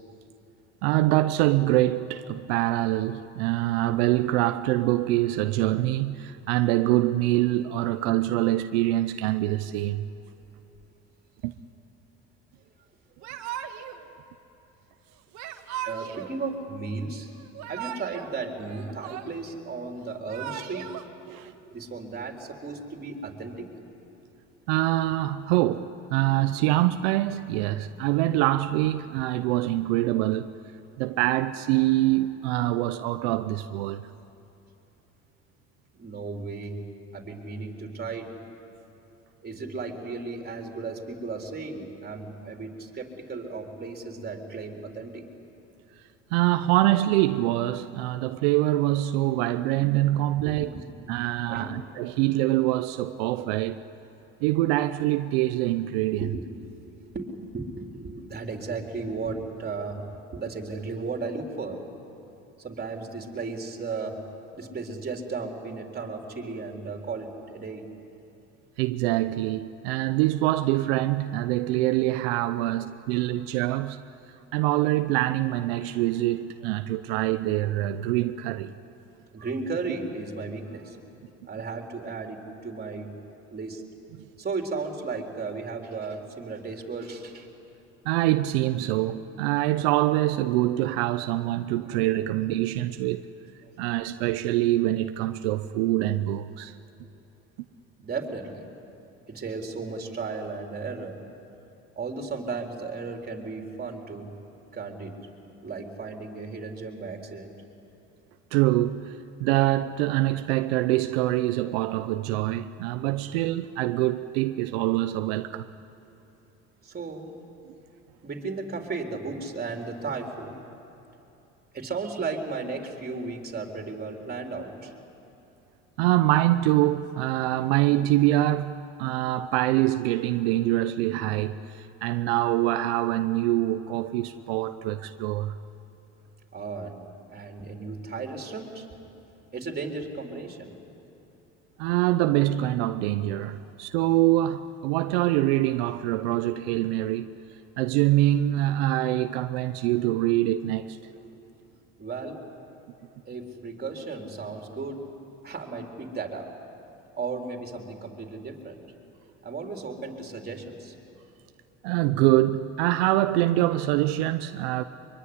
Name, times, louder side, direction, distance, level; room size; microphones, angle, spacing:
voice 1, 0.8-10.0 11.4-11.5 21.3-21.5 24.7-30.5 31.0-34.1 46.3-50.7 51.1-53.8 54.4-56.3 68.8-74.0 74.5-78.7 84.1-84.2 88.0-93.3 93.8-96.7 108.5-109.1 109.4-115.7 126.0-135.6 141.8-147.4 147.8-151.0 161.8-164.8, right 16 dB, 90° right, 0.7 m, -24 dB
Yell / Crying sobbing, 13.2-14.0 15.3-16.3 17.4-18.3 18.6-19.6 20.1-21.0, right 11 dB, 65° right, 1.7 m, -37 dB
voice 2, 15.8-17.3 17.6-20.9 21.7-23.7 35.9-36.8 37.1-38.3 39.4-45.3 50.4-51.2 51.5-51.9 56.1-61.8 62.6-64.2 64.5-67.9 79.3-81.0 81.5-83.2 83.5-83.8 84.4-87.5 91.8-92.0 92.6-92.8 93.6-94.0 98.0-98.7 99.3-101.2 102.0-104.3 104.7-105.2 105.6-107.5 116.8-117.4 118.2-120.6 121.7-125.0 136.5-137.0 137.3-139.2 139.5-140.8 151.0-151.4 152.0-152.5 153.3-155.0 155.4-156.5 157.1-158.8 159.4-161.0, right 4 dB, 30° right, 4.0 m, -35 dB
24.0 x 23.5 x 10.0 m
supercardioid pair, 90°, 30 cm